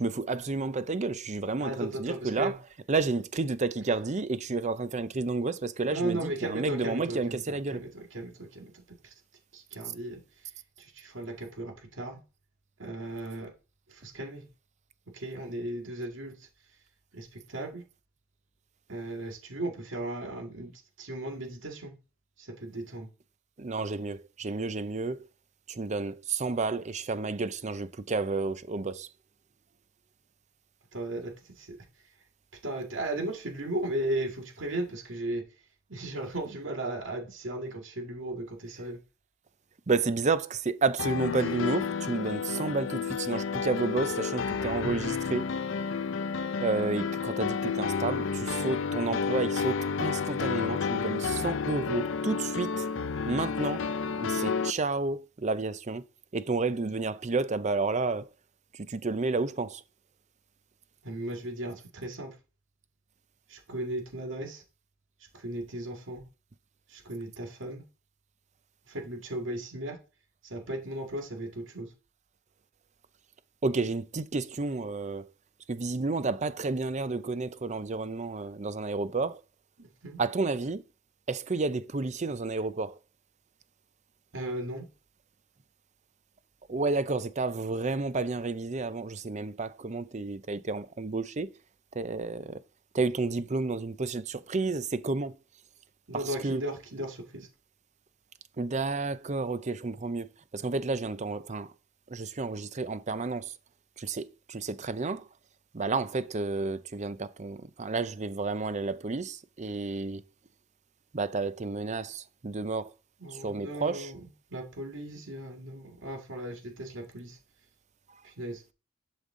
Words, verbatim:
Je me fous absolument pas de ta gueule. Je suis vraiment en train de te dire que là, là j'ai une crise de tachycardie et que je suis en train de faire une crise d'angoisse parce que là, je me dis qu'il y a un mec devant moi qui va me casser la gueule. Calme-toi, calme-toi, calme-toi, pas de tachycardie. Tu, tu feras de la capoeira plus tard. Euh, faut se calmer. Ok, on est deux adultes respectables. Euh, si tu veux, on peut faire un, un petit moment de méditation, si ça peut te détendre. Non, j'ai mieux, j'ai mieux, j'ai mieux. Tu me donnes cent balles et je ferme ma gueule, sinon je vais poucave au, au boss. Attends, là, t'es, t'es... putain, ah, moi tu fais de l'humour, mais il faut que tu préviennes parce que j'ai, j'ai vraiment du mal à, à discerner quand tu fais de l'humour de quand t'es sérieux. Bah c'est bizarre parce que c'est absolument pas de l'humour. Tu me donnes cent balles tout de suite, sinon je poucave au boss, sachant que t'es enregistré. Euh, et que quand t'as dit que t'étais instable, tu sautes, ton emploi il saute instantanément. Tu me donnes cent euros tout de suite, maintenant. C'est ciao l'aviation. Et ton rêve de devenir pilote, ah bah alors là, tu, tu te le mets là où je pense. Mais moi je vais dire un truc très simple. Je connais ton adresse, je connais tes enfants, je connais ta femme. En fait, le ciao bye cimer, ça va pas être mon emploi, ça va être autre chose. Ok, j'ai une petite question. Euh, parce que visiblement, t'as pas très bien l'air de connaître l'environnement euh, dans un aéroport. Mm-hmm. À ton avis, est-ce qu'il y a des policiers dans un aéroport ? Euh, non. Ouais, d'accord, c'est que t'as vraiment pas bien révisé avant. Je sais même pas comment t'es, t'as été embauché. T'as, t'as eu ton diplôme dans une pochette surprise. C'est comment ? Parce dans un que... Kinder, Kinder surprise. D'accord, ok, je comprends mieux. Parce qu'en fait, là, je viens de t'en... enfin, je suis enregistré en permanence. Tu le sais, tu le sais très bien. Bah là, en fait, euh, tu viens de perdre ton... Enfin, là, je vais vraiment aller à la police et bah, t'as tes menaces de mort oh, sur mes non, proches. La police, yeah, non. Ah, enfin, là, je déteste la police. Punaise.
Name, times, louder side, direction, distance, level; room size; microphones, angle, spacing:
voice 1, 0.0-2.6 2.9-7.8 23.6-25.2 25.7-29.1 39.9-45.5 46.6-52.9 53.3-53.8 54.2-56.0 56.3-58.3 58.7-59.8 73.6-75.3 75.7-79.4 80.2-80.8 81.3-83.0 86.7-91.5 91.9-92.6 92.9-95.3 96.1-96.7 98.6-101.7 102.1-103.5 104.0-105.3 105.7-110.2 111.1-112.9 113.3-114.1 118.1-118.2, right 3 dB, 35° right, 0.6 m, -31 dB
voice 2, 1.6-2.5 5.9-7.4 7.7-7.9 8.1-8.7 9.5-10.2 11.0-12.2 12.8-13.5 14.0-14.4 15.1-16.3 17.1-17.8 18.9-20.7 21.0-22.0 22.6-23.1 30.9-31.3 31.6-31.7 32.6-35.4 35.9-39.0 61.0-62.3 63.5-64.6 65.4-66.2 66.9-67.8 68.9-70.0 70.5-71.9 80.0-80.2 84.3-84.9 96.1-97.5 113.2-114.2 114.5-117.3 118.4-118.6, right 1 dB, 70° right, 2.0 m, -36 dB
sound 1, 41.0-54.7, left 5 dB, 65° left, 0.5 m, -31 dB
11.0 x 5.3 x 3.7 m
head